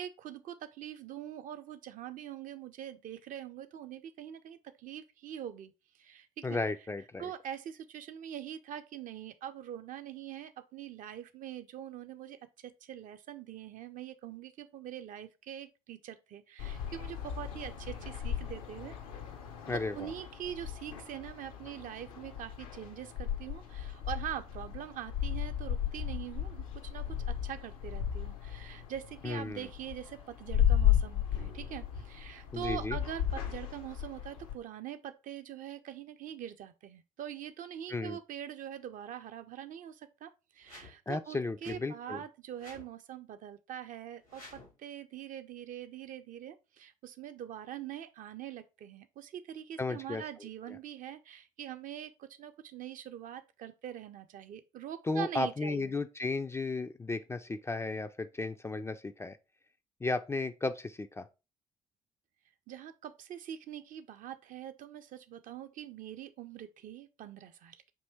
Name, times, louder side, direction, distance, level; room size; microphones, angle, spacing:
voice 1, 0.0-5.7 6.0-6.6 7.2-18.9 19.6-55.9 62.7-67.8, right 10 dB, 50° right, 0.5 m, -44 dB
voice 2, 6.4-7.3 19.7-20.1 29.2-29.7 32.5-33.0 37.9-38.2 41.1-42.2 49.8-50.2 50.7-50.8 55.1-59.4 60.0-61.3, left 3 dB, 15° left, 0.3 m, -34 dB
sound 1, 16.6-34.5, left 10 dB, 75° left, 0.6 m, -35 dB
sound 2, 40.6-40.9 41.6-41.8 42.6-42.9 44.2-44.8, left 2 dB, 90° left, 1.6 m, -51 dB
5.3 x 2.7 x 3.3 m
figure-of-eight pair, 45°, 18 cm